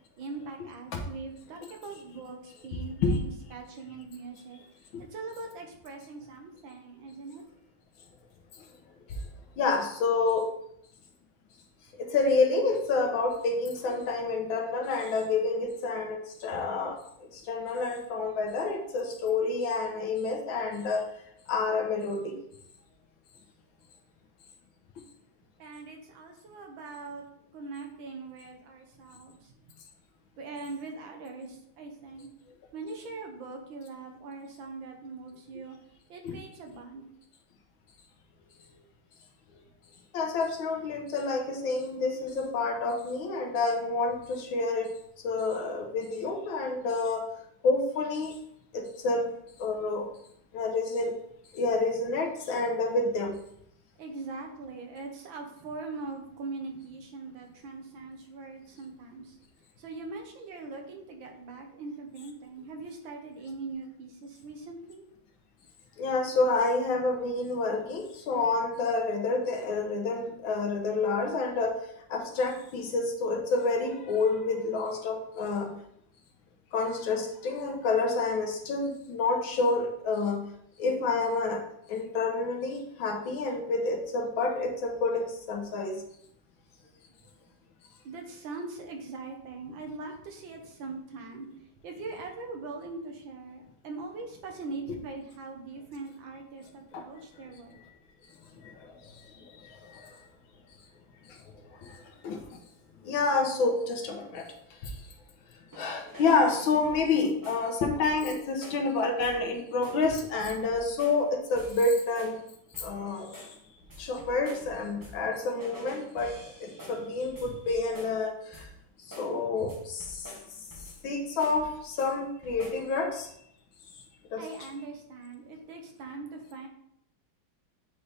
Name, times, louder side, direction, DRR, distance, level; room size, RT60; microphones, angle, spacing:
voice 1, 0.2-7.4 25.6-27.3 27.5-29.8 30.4-32.3 32.7-35.8 36.1-37.1 54.0-59.4 59.8-65.0 86.8-86.9 88.0-97.8 124.4-126.7, right 3 dB, 75° right, 3 dB, 1.8 m, -41 dB
voice 2, 9.6-10.5 12.0-21.1 21.5-22.4 36.2-36.3 40.1-44.9 45.2-47.3 47.6-48.4 48.7-49.3 49.6-50.1 50.5-51.1 51.5-53.4 66.0-75.7 76.7-80.4 80.8-81.6 81.9-86.0 96.9-97.0 98.2-100.2 101.2-101.4 101.7-102.6 103.0-105.1 105.7-112.4 112.8-113.5 114.0-118.7 119.0-120.3 121.0-123.3 124.3-124.4, left 3 dB, 80° left, 3 dB, 1.7 m, -29 dB
sound 1, 105.7-107.1 107.4-107.7 108.0-108.3 108.6-108.9 109.2-109.5 109.8-110.1 110.4-111.3 111.6-112.4 112.7-113.0 113.3-115.3 115.6-118.2 118.5-118.8 119.1-119.4 119.7-121.1 121.4-122.1 122.4-122.9, equal, 15° right, 0.9 m, -48 dB
8.3 x 4.1 x 3.3 m, 0.73 s
omnidirectional pair, 2.1 m